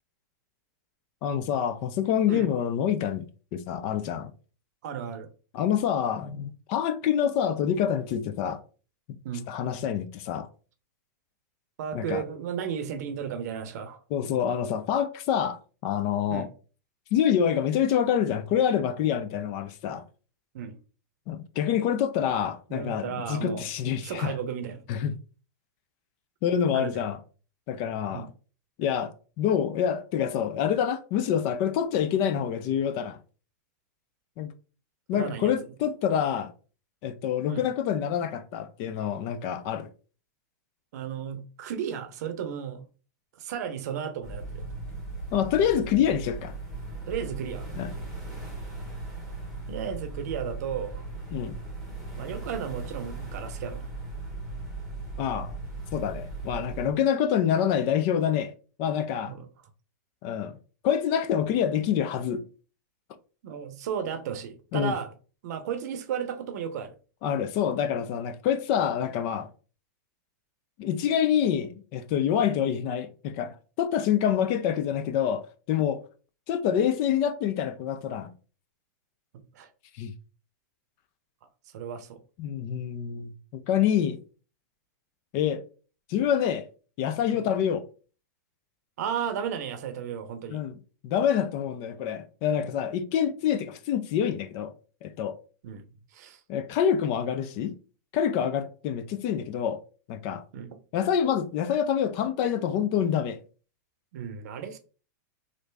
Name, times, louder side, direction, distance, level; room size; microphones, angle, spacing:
voice 1, 1.2-3.3 3.5-4.3 5.5-8.6 9.5-10.5 11.9-12.2 14.1-16.5 17.1-20.0 21.3-24.3 24.9-25.1 26.4-27.2 27.7-28.3 28.8-33.2 34.4-34.5 35.1-36.5 37.0-39.9 45.3-46.5 47.8-47.9 51.3-51.5 55.2-55.6 55.9-58.5 58.8-59.3 60.2-60.6 60.8-62.5 64.7-64.9 67.2-69.5 70.8-76.0 76.5-78.3 80.0-80.1 82.4-84.2 85.3-85.6 86.1-86.7 87.0-87.8 90.5-90.8 91.0-94.7 95.0-95.4 96.5-97.7 98.1-99.8 100.1-100.4 100.9-103.4, left 9 dB, 35° left, 0.3 m, -26 dB
voice 2, 4.8-5.3 9.2-9.5 11.8-14.0 16.3-16.5 20.5-20.8 22.7-23.7 24.0-24.8 26.7-27.0 28.1-28.3 35.1-35.7 37.5-37.7 40.9-42.8 43.4-44.7 47.1-47.7 49.7-51.1 52.1-53.9 59.2-59.5 63.4-65.1 65.4-67.0 79.5-79.7 81.7-82.2 87.3-87.4 89.0-90.6 95.6-95.8 96.1-96.4 100.5-100.8 104.1-104.8, right 8 dB, 60° right, 0.6 m, -34 dB
sound 1, 44.2-56.9, right 2 dB, ahead, 1.2 m, -38 dB
3.2 x 2.5 x 3.3 m
supercardioid pair, 150°, 10 cm